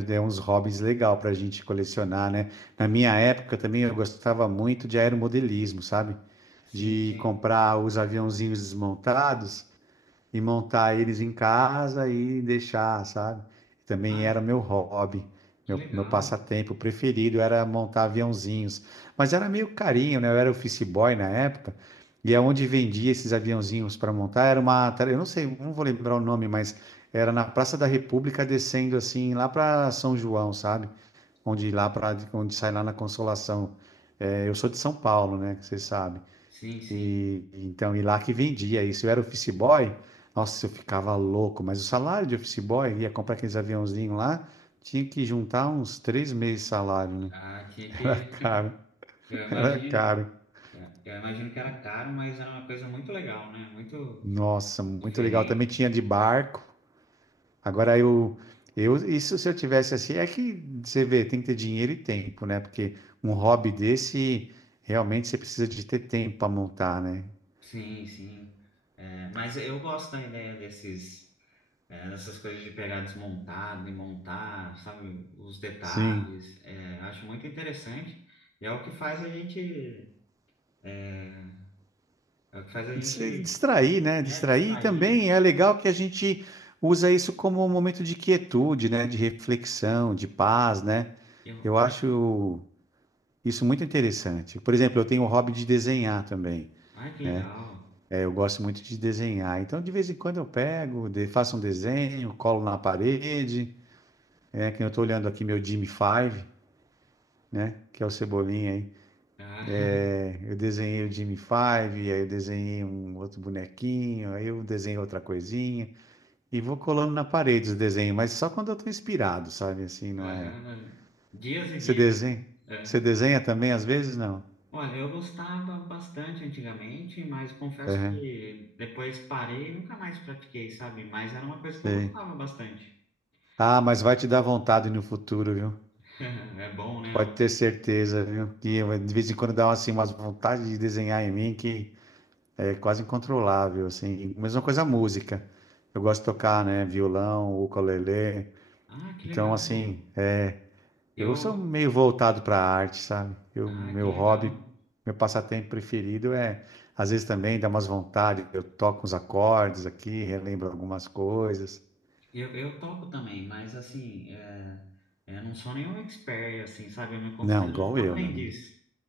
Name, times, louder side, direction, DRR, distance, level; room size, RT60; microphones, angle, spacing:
voice 1, 0.0-6.2 6.7-9.6 10.3-13.4 13.9-15.2 15.7-30.9 31.5-33.7 34.2-36.2 36.9-44.4 44.8-47.3 47.9-48.7 49.5-50.2 50.6-50.8 54.2-56.6 57.6-62.9 63.2-64.4 64.9-67.3 75.9-76.2 83.0-91.1 91.6-92.6 93.4-96.6 97.2-97.4 98.1-103.7 104.5-106.4 107.5-108.9 109.6-115.9 116.5-120.5 121.9-122.4 122.9-124.4 127.9-128.2 131.8-132.1 133.6-135.7 137.1-141.9 142.6-145.4 145.9-148.5 149.4-150.5 151.2-154.5 155.1-161.8 167.4-168.3, right 2 dB, 15° right, 10 dB, 0.4 m, -26 dB
voice 2, 6.7-7.3 14.1-14.3 15.7-16.3 36.5-37.2 47.3-48.6 49.3-50.1 50.7-54.2 54.9-55.5 67.6-68.6 69.0-71.2 71.9-80.1 80.8-81.7 82.5-83.5 84.2-85.2 91.4-91.7 96.9-97.8 109.4-110.0 120.2-121.0 121.3-122.1 122.7-123.0 124.7-132.9 133.5-133.6 136.0-137.5 148.9-150.0 151.2-151.6 153.7-154.6 162.3-164.8 165.3-168.7, equal, 60° left, -1 dB, 2.4 m, -37 dB
14.0 x 5.9 x 5.1 m, 0.62 s
head